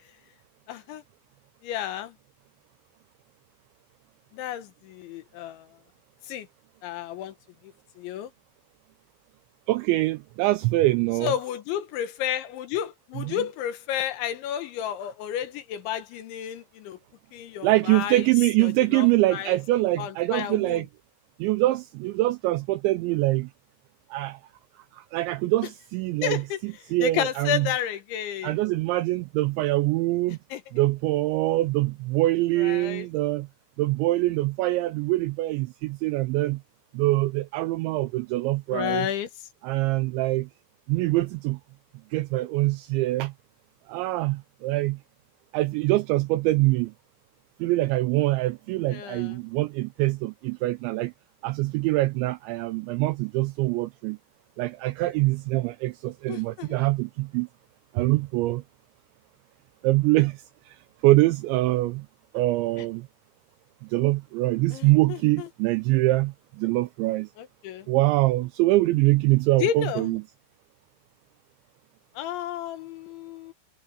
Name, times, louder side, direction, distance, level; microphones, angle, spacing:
voice 1, 0.7-1.0 1.6-2.1 4.3-5.7 6.2-6.5 6.8-7.3 8.0-8.3 11.2-17.0 17.3-18.3 18.6-19.6 20.0-20.8 26.2-26.6 27.0-28.6 30.5-30.6 32.6-33.1 38.7-39.3 48.9-49.4 56.3-56.8 64.7-65.5 67.4-67.9 69.6-70.2 72.1-73.5, left 10 dB, 70° left, 3.6 m, -31 dB
voice 2, 9.7-11.3 13.2-13.4 17.6-20.9 21.4-23.5 24.1-24.4 25.0-27.7 28.4-30.4 30.7-33.5 33.8-36.6 36.9-39.1 39.6-40.5 40.9-41.6 42.1-43.3 43.9-45.0 45.5-46.9 47.6-51.1 51.4-54.2 54.6-57.5 57.9-58.6 59.8-60.8 61.0-62.1 62.3-63.1 63.9-67.3 67.9-70.2, right 19 dB, 85° right, 2.6 m, -24 dB
omnidirectional pair, 5.8 m